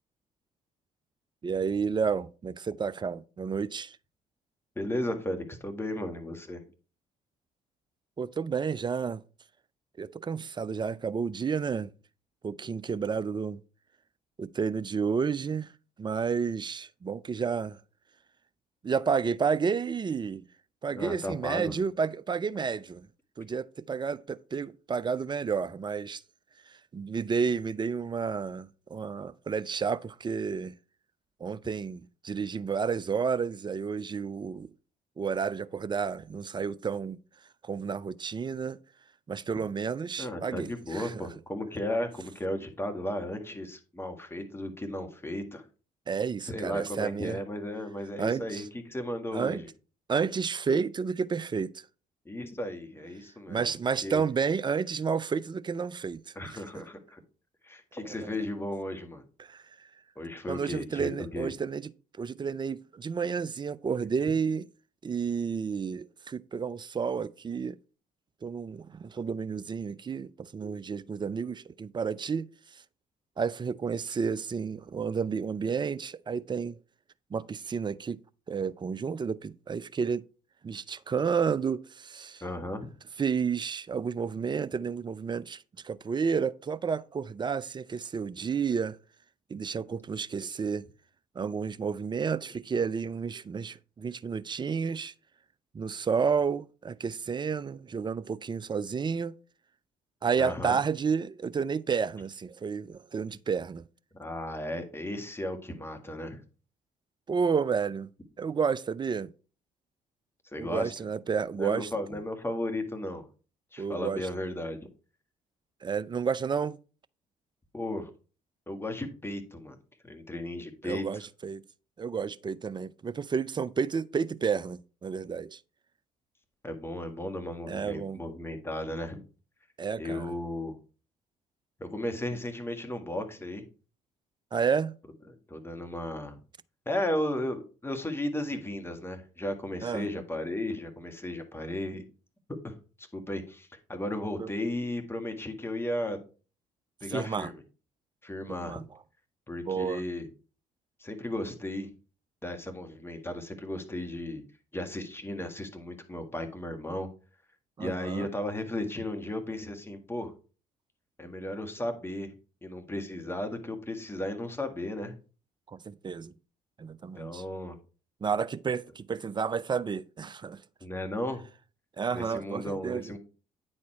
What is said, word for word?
E aí, Léo, como é que você tá, cara? Boa noite. Beleza, Félix? Tô bem, mano. E você? Pô, tô bem já. Eu tô cansado já, acabou o dia, né? Um pouquinho quebrado do, do treino de hoje, mas bom que já já paguei. Paguei, paguei Ah, tá assim, pago. médio, paguei, paguei médio. Podia ter pagado, pe- pego- pagado melhor, mas me dei, me dei uma, uma colher de chá porque ontem dirigi várias horas, aí hoje o, o horário de acordar não saiu tão como na rotina, mas pelo menos Ah, tá de paguei. boa, pô. Como que é? Como que é o ditado lá? Antes mal feito do que não feito. É isso, Sei cara. lá Essa como é a é que é, minha. mas é, mas é isso aí. O Antes, que que você mandou antes, hoje? antes feito do que perfeito. Isso aí, é isso Mas, mesmo. mas Que também antes mal feito do que não feito. que que você fez de bom hoje, mano? Hoje foi o Mano, hoje eu quê? Dia do treinei, hoje quê? treinei de, hoje eu treinei de manhãzinha, acordei e fui pegar um sol aqui. Tô num, num condomíniozinho aqui, passando uns dias com os amigos aqui em Paraty. Aí fui reconhecer assim o ambi- o ambiente. Aí tem uma piscina aqui é, conjunta. da pi- Aí fiquei ali me esticando, Aham. fiz alguns movimentos, treinei alguns movimentos de capoeira, só para acordar, assim, aquecer o dia e deixar o corpo não esquecer alguns movimentos. Fiquei ali uns, uns vinte minutinhos no sol, aquecendo, jogando um pouquinho sozinho. Aí à Aham. tarde eu treinei perna, assim, foi treino de perna. Ah, é. Esse é o que mata, né? Pô, velho, eu gosto, sabia? Você Eu gosto de gosta? treinar perna, Não é meu, gosto, fa- não é pô, meu favorito, não. Te pô, eu falar bem a gosto. verdade. É, não gosta, não? Pô, eu gosto de peito, mano. Treino, treininho de Eu gosto peito. de peito. Eu gosto de peito também. Meu preferido são peito, peito e perna, na verdade. É bom, é bom dar uma É, movime- bom. movimentada, né? É, cara. Eu, eu comecei recentemente no boxe aí. Ah, é? Tô, tô dando uma. É, eu, eu, eu sou de idas e vindas, né? Já comecei, Ah, já parei, já comecei, já parei. Desculpa aí. Agora eu voltei e prometi que eu ia pegar firmar. firme, firmar, Firmar. Boa. porque sempre gostei dessa movimentada, sempre gostei de, de assistir, né? Assisto muito com meu pai e com meu irmão. E aí eu Aham. tava refletindo um dia, eu pensei assim, pô, é melhor eu saber e não precisar do que eu precisar e não saber, né? Com certeza. Exatamente. Então, Na hora que, pre- que precisar, vai saber. né, não? Nesse Aham, com mundão, nesse, certeza.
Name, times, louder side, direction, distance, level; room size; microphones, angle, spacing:
voice 1, 1.4-4.0 8.2-9.2 10.0-11.9 12.4-13.6 14.4-15.7 16.0-17.8 18.8-20.5 20.8-23.1 23.4-26.2 26.7-30.7 31.4-34.7 35.2-37.2 37.6-38.8 39.3-41.2 46.1-47.4 48.2-48.6 49.3-49.6 50.1-51.9 53.5-56.6 58.0-58.2 59.4-59.9 60.5-61.8 62.2-64.7 65.0-67.8 68.4-72.8 73.4-76.8 77.3-78.2 78.5-80.2 80.6-82.4 83.2-89.0 89.5-90.9 91.4-95.1 95.7-99.3 100.2-103.8 107.3-108.1 108.4-109.3 110.6-111.9 113.8-114.3 115.8-116.8 120.8-121.6 122.0-125.6 127.7-128.2 129.8-130.3 134.5-135.0 139.8-140.1 144.4-144.5 147.1-147.5 148.5-148.8 149.6-150.0 157.8-158.3 165.7-166.3 166.8-167.4 168.2-170.6 172.0-173.1, right 6 dB, 25° right, 0.5 m, -31 dB
voice 2, 4.8-6.6 20.9-21.7 40.2-45.6 46.4-49.7 52.3-53.7 54.0-54.2 56.4-57.2 57.6-59.2 60.2-61.5 82.4-82.9 100.4-100.8 104.2-106.4 110.5-110.9 111.6-113.2 113.7-114.8 117.7-118.1 118.7-119.8 120.0-121.0 126.6-129.2 130.0-130.7 131.8-133.7 135.3-136.4 136.9-142.0 142.6-146.2 147.0-147.5 148.2-148.8 149.5-150.3 151.0-151.9 152.4-154.4 154.7-157.1 157.8-160.3 161.2-162.3 162.6-165.2 167.1-167.8 170.8-171.4 172.1-173.2, left 1 dB, 15° left, 1.8 m, -35 dB
9.4 x 4.3 x 4.6 m
hypercardioid pair, 50°, 18 cm